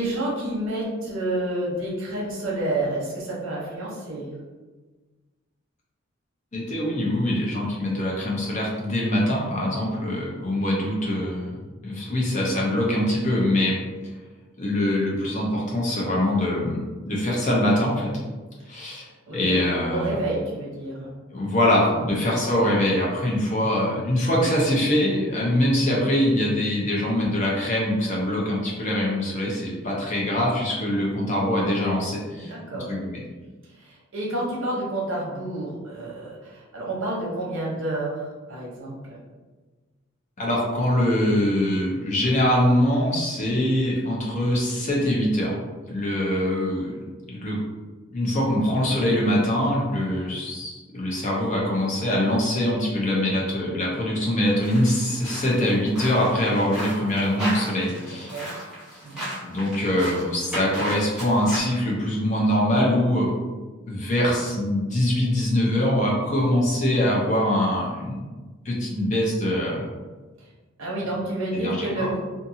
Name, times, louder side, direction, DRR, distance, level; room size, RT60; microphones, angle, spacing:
voice 1, 0.0-4.3 19.3-19.6 19.9-21.1 21.9-22.1 32.3-32.9 33.7-39.2 57.9-58.0 58.3-58.6 59.0-59.2 70.8-72.2, right 1 dB, 70° right, -4 dB, 0.9 m, -29 dB
voice 2, 6.5-13.8 14.6-18.1 18.7-19.1 19.3-20.2 21.3-32.5 32.9-33.2 40.4-45.5 45.9-47.6 48.1-58.3 59.4-63.3 63.9-68.2 68.6-69.8 71.5-72.1, left 1 dB, 35° left, -3 dB, 0.6 m, -23 dB
sound 1, 54.6-61.6, right 1 dB, 5° right, 0.9 m, -35 dB
2.5 x 2.5 x 2.7 m, 1.3 s
head